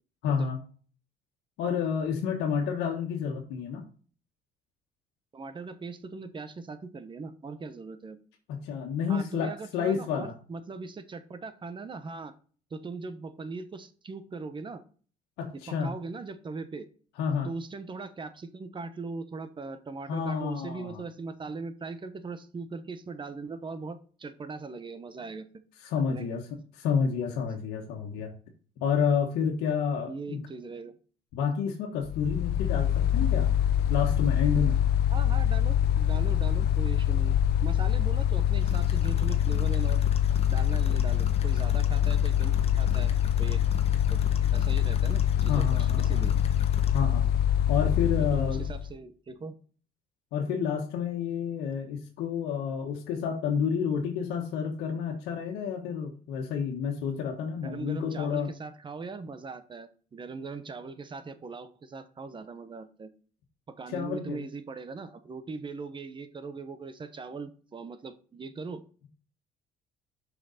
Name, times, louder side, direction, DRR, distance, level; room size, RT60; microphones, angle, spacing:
voice 1, 0.2-0.6 1.6-3.8 8.5-10.3 15.4-15.9 17.2-17.5 20.1-21.0 25.8-26.5 26.8-28.4 28.8-30.4 31.3-33.5 33.9-34.8 45.5-46.4 46.9-47.3 47.7-48.6 50.3-58.5 63.9-64.5, left 6 dB, 90° left, 0 dB, 1.5 m, -29 dB
voice 2, 5.3-8.2 9.1-12.3 12.7-14.8 15.7-16.9 17.4-25.4 26.1-26.4 30.0-30.9 35.1-40.0 40.5-43.1 43.4-43.6 44.1-44.2 44.5-46.4 48.3-49.6 57.6-63.1 63.7-68.8, right 4 dB, 30° right, 11 dB, 1.0 m, -40 dB
Mechanical fan, 32.1-48.9, left 11 dB, 75° left, 0.7 m, -25 dB
Bubble Loop, 38.6-47.0, left 4 dB, 35° left, 1.3 m, -44 dB
6.5 x 5.9 x 4.2 m, 0.41 s
cardioid pair, 110°, 17 cm